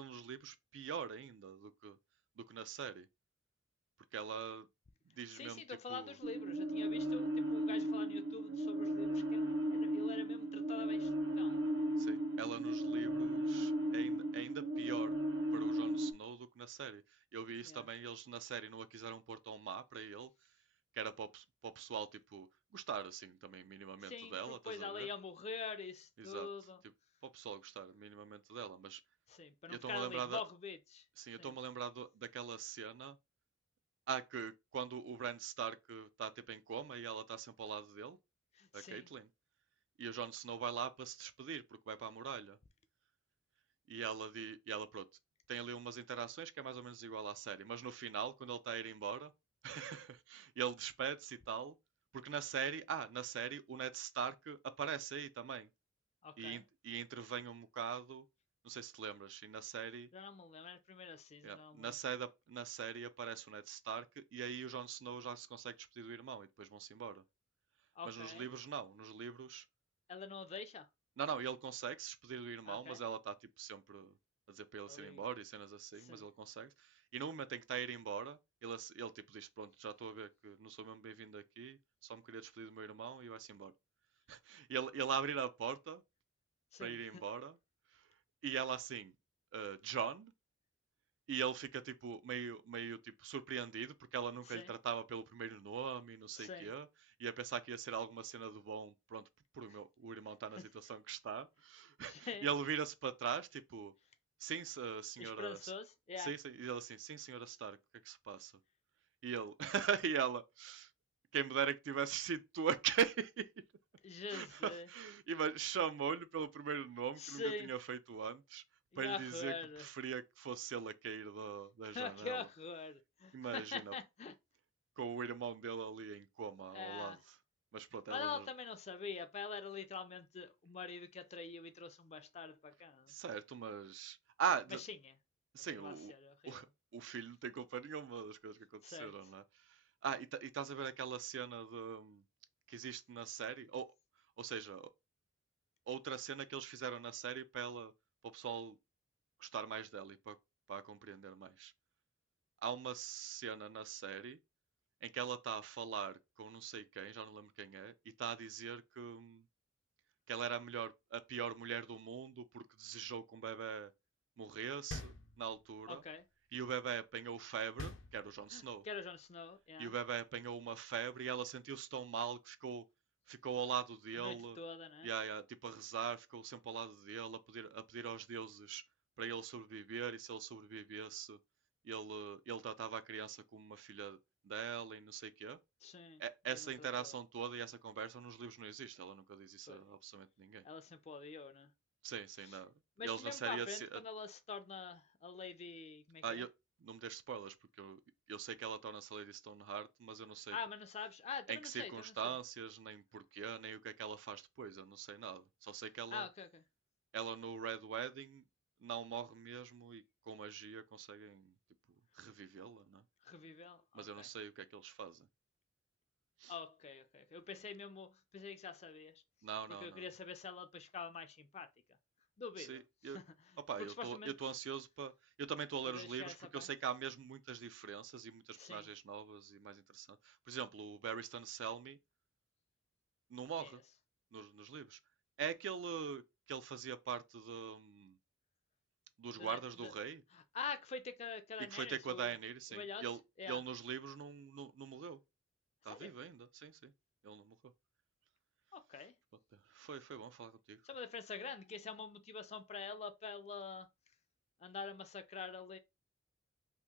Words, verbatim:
nos livros pior ainda do que, do que na série. Porque ela diz sim, mesmo... Sim, sim, estou tipo... a falar dos livros. Eu tinha visto tipo, um gajo falar no YouTube sobre os livros que era, ele era mesmo tratado a bem. Não. Sim, ela nos livros é ainda, é ainda pior para o Jon Snow do que na série. Eu vi isso é. também, eles na série não a quiseram pôr tão má para ele, que era para o, para o pessoal, tipo, gostar, assim, também, minimamente sim, dela. Sim, depois ela ia morrer e isso Exato. tudo. Tipo, para o pessoal gostar, minimamente dela, mas... Sim, para não ficar ali, da... morre bitch. Sim, sim, eu estou-me a lembrar do, daquela cena... Ah, que quando o Bran Stark está, tipo, em coma e ela está sempre ao lado dele, a sim. Catelyn. E o Jon Snow vai lá para se despedir, porque vai para a muralha. E ela, di... e ela pronto, tem ali umas interações que é mais ou menos igual à série, mas no final, quando ele está a ir embora... ele despede-se e tal, porque na série, ah, na série o Ned Stark aparece aí também okay. e, e intervém um bocado, não sei se te lembras, e na série já não me lembro, é a primeira season yeah, na, série, na série aparece o Ned Stark e aí o Jon Snow já se consegue despedir do irmão e depois vão-se embora okay. mas nos livros não, nos livros ela não o deixa? Não, não, ele consegue se despedir do irmão okay. mas ela está tipo sempre a dizer para ele se ir embora e cenas assim, sim. mas ele consegue. E no momento em que está a ir embora, ele, ele tipo diz, pronto, já estou a ver que não sou mesmo bem-vindo aqui, só me queria despedir do meu irmão e vai-se embora. ele, ele abrir a porta sim. para ir embora e ela assim, uh, John, e ele fica tipo meio, meio tipo surpreendido porque ela nunca sim. lhe tratava pelo primeiro nome e não sei o quê, e a pensar que ia ser alguma cena de bom, pronto, porque o, meu, o irmão está na situação que está. E ele vira-se para trás, tipo... Sim, senhora... Yeah. Sim, sim. E ele assim, sim, senhora Stark, o que é que se passa? E ele... e ela... Quem me dera que tivesse sido tu a cair. Jesus. E mas chamou-lhe pelo primeiro nome, que sim. nunca tinha feito antes, para lhe dizer horror. Que preferia que fosse ele a cair da, da janela. Que horror. Imagina, com o irmão dele ali em coma é. ao lado. Mas pronto, ela... Mas ela também não sabia, para ela era literalmente o marido que a traiu e trouxe um bastardo para cá. Certo, mas... Ah, mas sim, é. Sim, o, o, o filho não tem culpa nenhuma das coisas que aconteceram, certo. Não é? Ah, e, e estás a ver aquela cena de, que existe na série? Ou, ou seja, outra cena que eles fizeram na série para, ela, para o pessoal gostar mais dela e para, para a compreender mais. Há uma cena na série em que ela está a falar com não sei quem, já não lembro quem é, e está a dizer que, que ela era a, melhor, a pior mulher do mundo porque desejou que um bebê morresse na altura. Okay. E o bebê apanhou febre, que era o Jon Snow. Que era o Jon Snow, yeah. E o bebê apanhou uma febre e ela sentiu-se tão mal que ficou, ficou ao lado dele. A noite toda, né? Yeah, yeah, tipo a rezar, ficou sempre ao lado dele, a pedir, a pedir aos deuses para ele sobreviver, e se ele sobrevivesse, ele, ele tratava a criança como uma filha dela e não sei o quê. Sim, é, essa interação toda e essa conversa nos livros não existe, ela nunca diz isso a absolutamente ninguém. Ela sempre odiou, né? Sim, sim, não. Mas eles na série frente, se... quando ela se torna a Lady... Como é que ah, é? Eu... Não me deixes spoilers, porque eu, eu sei que ela torna-se a Lady Stoneheart, mas eu não sei... Ah, mas não sabes? Ah, em que sei, circunstâncias, nem porquê, nem o que é que ela faz depois, eu não sei nada. Só sei que ela... Ah, ok, ok. Ela no Red Wedding não morre mesmo e com magia conseguem, tipo, revivê-la, não é? Revivê-la? Mas okay. Eu não sei o que é que eles fazem. Ok, ok. Eu pensei mesmo... Pensei que já sabias. Não, não, Porque eu não. queria saber se ela depois ficava mais simpática. Duvido. Sim, eu estou supostamente... ansioso para... Eu também estou a ler os livros porque eu sei que há mesmo muitas diferenças e muitas personagens Sim. novas e mais interessantes. Por exemplo, o Barristan Selmy não morre yes. nos, nos livros. É aquele que ele fazia parte de, dos de, guardas de... do rei. Ah, que foi ter com a, a E que foi ter com a Daenerys, sim. Ele, yeah. ele nos livros não, não, não morreu. Está vivo ainda, sim, sim. Ele não morreu. Ok. Foi, foi bom falar contigo. Isso é uma diferença grande, que isso é uma motivação para ela, para ela andar a massacrar ali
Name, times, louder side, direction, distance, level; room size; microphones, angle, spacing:
voice 1, 0.0-2.0 2.4-3.1 4.1-4.7 5.1-5.6 5.9-6.2 12.0-15.1 15.5-17.0 17.3-20.3 20.9-25.1 26.2-26.5 27.2-29.0 29.7-30.4 31.2-33.2 34.1-38.2 38.7-39.3 40.0-42.6 43.9-45.1 45.5-49.3 49.6-51.8 52.1-55.7 56.4-58.3 58.6-60.1 61.4-67.2 68.0-69.7 71.2-74.1 74.5-83.7 84.3-86.0 86.8-87.6 87.9-88.0 88.4-89.1 89.5-90.3 91.3-99.2 99.5-103.9 104.4-105.7 106.2-107.8 108.0-108.5 109.2-110.9 111.3-113.6 114.3-118.6 119.0-122.5 123.3-123.9 125.0-127.2 127.7-128.5 133.1-134.8 135.5-136.1 136.4-136.7 136.9-142.2 142.7-143.9 144.4-144.9 145.9-147.9 148.2-148.8 149.4-150.4 150.7-151.7 152.6-154.4 155.0-159.4 160.3-163.9 164.4-166.0 166.5-168.8 169.8-172.8 173.3-174.6 175.0-178.8 179.2-181.4 181.8-184.2 184.4-185.6 186.2-190.6 192.0-192.7 193.0-194.0 196.2-196.5 196.8-198.0 198.3-200.6 201.5-206.3 207.1-208.4 208.8-211.6 212.1-213.0 213.9-215.3 216.4-216.5 219.4-220.1 222.6-223.2 223.7-225.1 225.4-232.0 233.3-233.8 234.3-235.0 235.4-236.2 236.5-238.2 239.2-240.2 241.7-243.2 243.5-245.2 245.8-246.9 247.2-247.6 249.5-250.8, right 7 dB, 70° right, 0.3 m, -42 dB
voice 2, 5.3-11.7 17.6-17.9 24.0-26.8 29.3-31.1 31.4-31.5 38.6-39.1 56.2-56.6 60.1-61.9 68.0-68.5 70.1-70.9 72.7-73.0 74.9-75.2 76.0-76.2 86.7-87.2 94.5-94.7 96.4-96.7 102.1-102.5 105.2-106.3 114.0-114.9 117.2-117.7 118.9-119.9 121.8-124.3 126.7-127.2 128.1-133.1 134.8-135.1 135.8-136.6 138.8-139.1 165.9-166.2 168.5-169.9 174.2-175.1 185.8-186.2 186.5-187.1 189.7-189.8 190.6-191.7 192.4-192.6 193.0-196.4 200.5-202.3 206.1-206.6 213.2-214.3 216.5-219.2 219.8-221.7 222.4-223.2 223.5-223.6 224.0-224.3 225.8-226.7 228.6-228.9 233.6-233.8 239.4-239.9 240.3-242.3 242.7-243.0 243.4-243.6 245.9-246.1 248.7-249.1 250.8-253.9 254.6-255.8, left 5 dB, 35° left, 0.3 m, -46 dB
onboard alien craft, 6.2-16.1, right 1 dB, 85° right, 0.8 m, -36 dB
sound 1, 164.9-165.8 167.8-168.7, left 3 dB, 85° left, 0.7 m, -46 dB
2.8 x 2.5 x 3.5 m
head